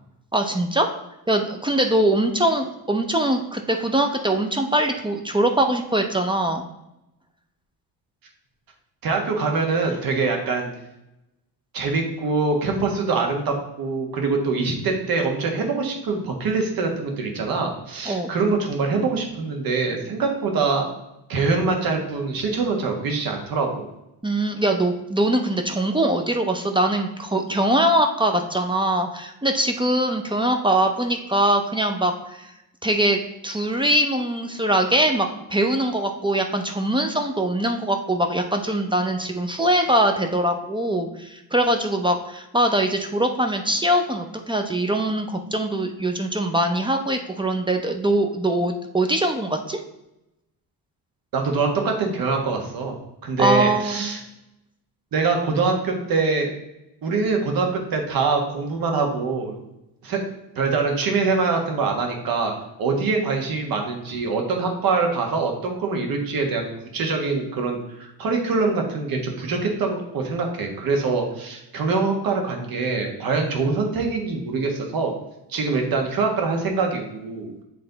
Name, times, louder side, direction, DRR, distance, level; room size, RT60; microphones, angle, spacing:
voice 1, 0.3-0.9 1.3-6.6 18.1-18.3 24.2-32.5 32.8-49.8 53.4-54.0, right 1 dB, 15° right, 4 dB, 0.5 m, -22 dB
voice 2, 9.0-10.7 11.7-20.9 21.3-23.9 51.3-52.9 53.2-54.2 55.1-56.5 57.0-59.6 60.0-60.2 60.5-62.5 62.8-75.1 75.5-77.5, right 4 dB, 60° right, 2 dB, 1.5 m, -24 dB
7.9 x 3.3 x 3.9 m, 0.90 s
cardioid pair, 105°, 39 cm